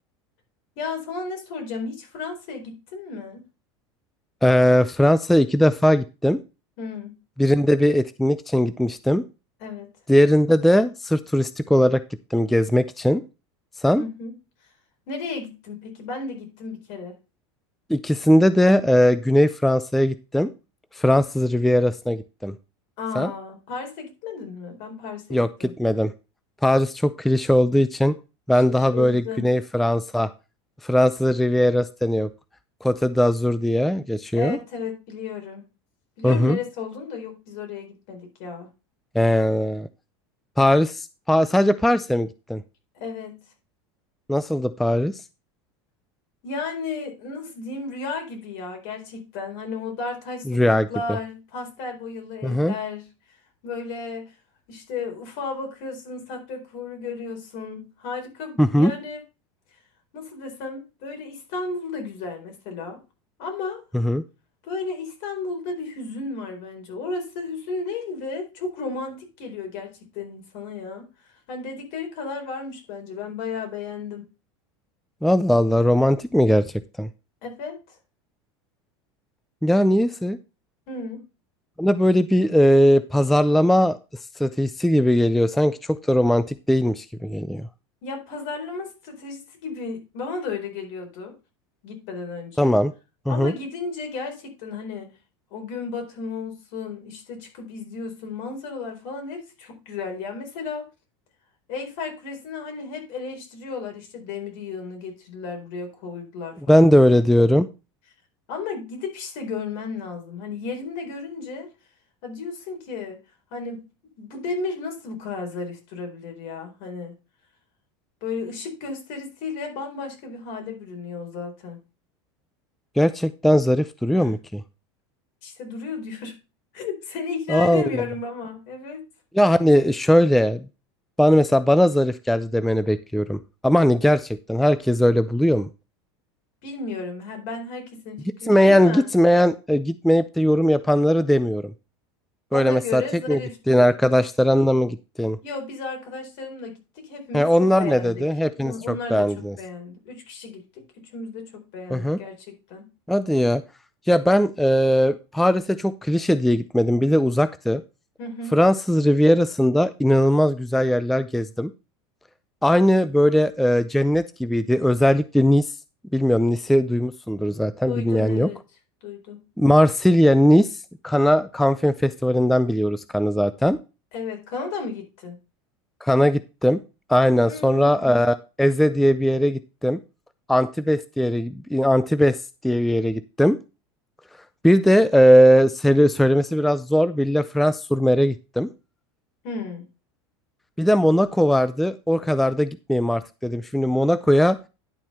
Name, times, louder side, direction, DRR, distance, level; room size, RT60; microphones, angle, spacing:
voice 1, 0.8-3.4 6.8-7.2 9.6-9.9 14.0-14.3 15.1-17.1 23.0-25.7 28.5-29.5 34.3-35.7 36.2-38.7 42.9-43.4 46.4-53.1 53.6-54.3 54.7-59.2 60.1-63.0 63.4-63.8 64.6-71.1 71.5-74.3 77.4-77.8 80.9-81.2 88.0-91.3 91.8-92.8 93.3-95.1 95.5-100.9 101.7-107.2 108.5-111.7 112.2-113.2 113.5-113.8 114.2-117.1 118.2-121.8 124.2-124.3 125.4-126.3 126.7-129.0 136.6-139.1 142.5-144.0 145.4-147.4 147.8-148.2 148.6-150.6 151.1-152.9 158.2-158.5 167.9-168.6 169.0-169.4 174.1-175.4 177.4-178.2 189.4-189.8, left 4 dB, 60° left, 3 dB, 4.3 m, -33 dB
voice 2, 4.4-6.4 7.4-9.2 10.1-12.0 12.3-13.2 13.8-14.0 17.9-20.5 21.0-22.5 23.2-23.3 25.3-25.5 25.8-26.1 26.6-28.1 28.5-30.3 30.8-32.3 32.8-34.6 36.2-36.6 39.1-39.9 40.6-42.6 44.3-45.2 50.5-50.9 52.4-52.7 58.6-58.9 63.9-64.2 75.2-76.6 77.0-77.1 79.6-80.4 81.8-84.0 84.4-87.7 92.6-92.9 93.3-93.5 106.7-107.7 123.0-124.6 127.5-128.0 129.3-130.6 131.2-135.7 138.5-141.7 142.5-143.0 143.3-143.4 143.7-145.4 147.3-149.5 151.9-152.2 153.1-153.6 154.1-157.8 158.5-161.7 162.6-165.7 166.1-168.5 169.6-170.8 171.0-173.8 176.0-176.8 177.1-180.0 180.5-182.4 182.6-183.6 184.6-188.7 190.8-194.6, equal, ahead, 14 dB, 0.4 m, -19 dB
11.0 x 4.5 x 5.6 m, 0.29 s
supercardioid pair, 115°, 15 cm